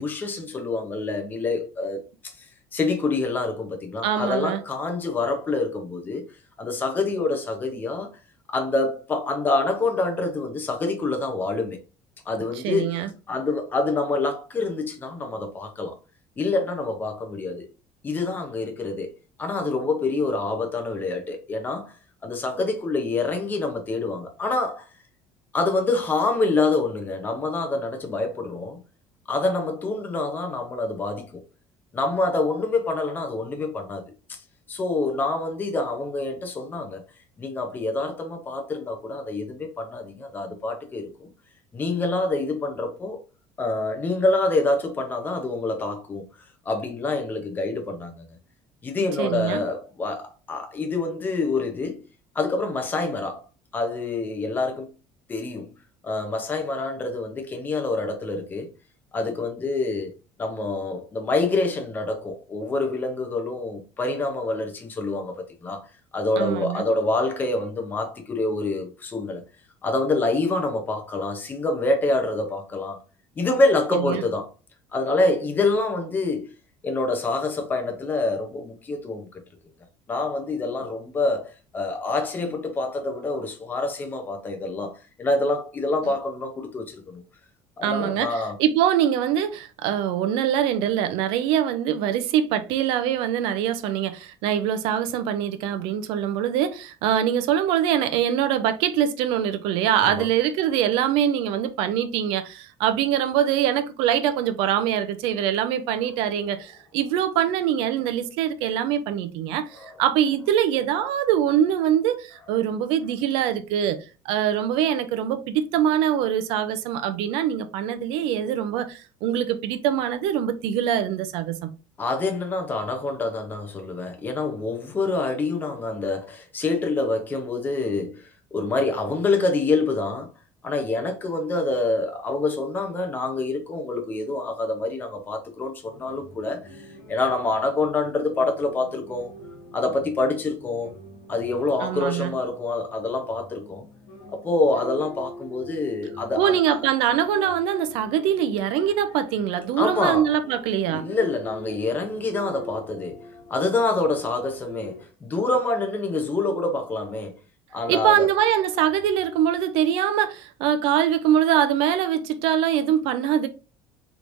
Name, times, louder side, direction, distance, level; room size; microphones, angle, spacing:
voice 1, 0.0-6.2 6.6-8.1 8.5-11.8 12.3-13.0 13.3-15.9 16.4-17.7 18.0-19.1 19.4-21.9 22.2-24.8 25.5-28.8 29.3-31.4 31.9-34.0 34.3-34.4 34.7-37.0 37.4-41.3 41.7-43.2 43.6-46.2 46.7-48.3 48.8-52.0 52.3-53.4 53.7-54.9 55.3-55.7 56.0-58.7 59.1-60.1 60.4-65.9 66.1-69.4 69.8-73.0 73.4-74.5 74.9-76.5 76.8-79.4 80.1-87.2 87.8-88.6 100.0-100.3 109.8-109.9 122.0-130.3 130.6-139.3 139.7-140.9 141.3-143.9 144.3-146.8 149.8-150.3 150.9-153.2 153.5-157.4 157.7-158.3, left 3 dB, 20° left, 0.7 m, -26 dB
voice 2, 4.0-4.6 12.6-13.1 49.2-49.6 66.4-66.9 73.9-74.2 87.8-121.7 141.8-142.3 146.4-151.0 157.9-163.5, right 10 dB, 80° right, 0.5 m, -23 dB
sound 1, 135.8-155.0, left 3 dB, 80° left, 1.2 m, -43 dB
3.5 x 3.1 x 2.5 m
cardioid pair, 145°, 9 cm